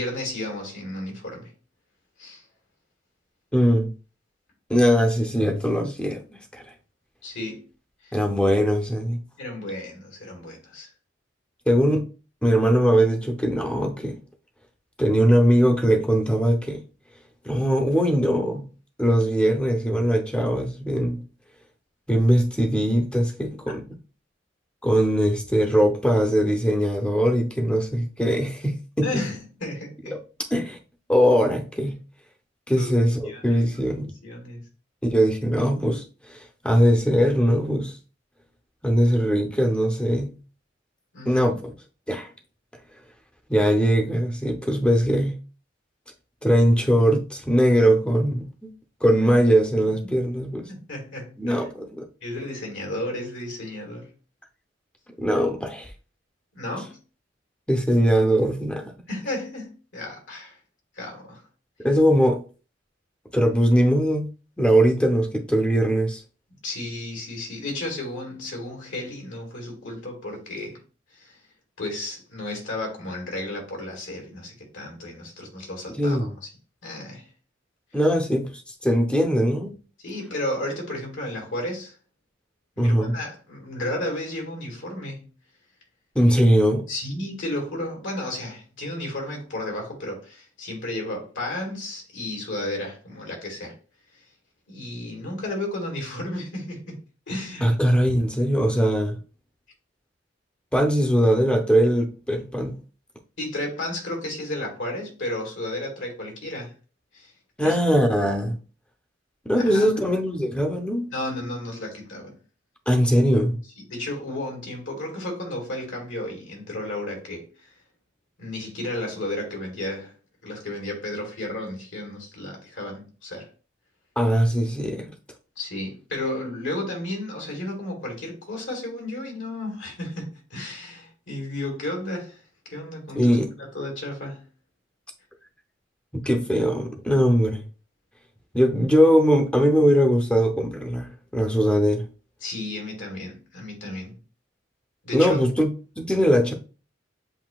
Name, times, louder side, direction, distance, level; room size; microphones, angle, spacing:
voice 1, 0.0-1.5 2.2-2.4 7.2-7.7 8.0-8.1 9.4-10.9 23.7-23.8 29.0-30.2 32.8-34.7 41.1-41.4 50.7-51.7 52.2-54.1 56.5-57.0 59.1-60.6 60.9-61.4 66.6-70.8 71.1-71.4 71.8-76.3 76.8-77.3 80.0-82.0 82.8-85.3 86.9-93.7 94.1-94.2 94.7-97.0 97.3-97.7 103.4-106.7 107.1-107.3 107.6-107.8 109.6-110.0 111.1-112.4 113.8-117.7 118.4-120.1 120.4-123.5 125.6-132.4 132.7-134.4 142.4-144.2 145.0-145.4, left 1 dB, 85° left, 1.9 m, -33 dB
voice 2, 3.5-3.9 4.7-6.6 8.1-9.2 11.7-12.1 12.4-14.2 15.0-16.8 17.4-18.7 19.0-21.2 22.1-24.0 24.8-29.1 30.5-30.8 31.1-31.9 32.7-34.1 35.0-38.0 38.8-40.3 41.3-41.7 42.1-42.3 43.5-45.3 46.4-48.7 49.0-50.7 51.4-52.1 55.2-55.9 57.7-58.9 61.8-62.4 63.3-64.3 64.6-66.2 76.0-76.3 77.9-78.5 78.8-79.8 82.8-83.1 86.1-86.9 97.6-99.2 100.7-102.8 107.6-108.6 109.4-111.1 112.9-113.6 124.2-125.1 133.2-133.5 136.1-137.6 138.5-142.1 145.1-145.7 146.0-146.5, equal, 5° left, 0.7 m, -21 dB
7.5 x 2.7 x 2.3 m
head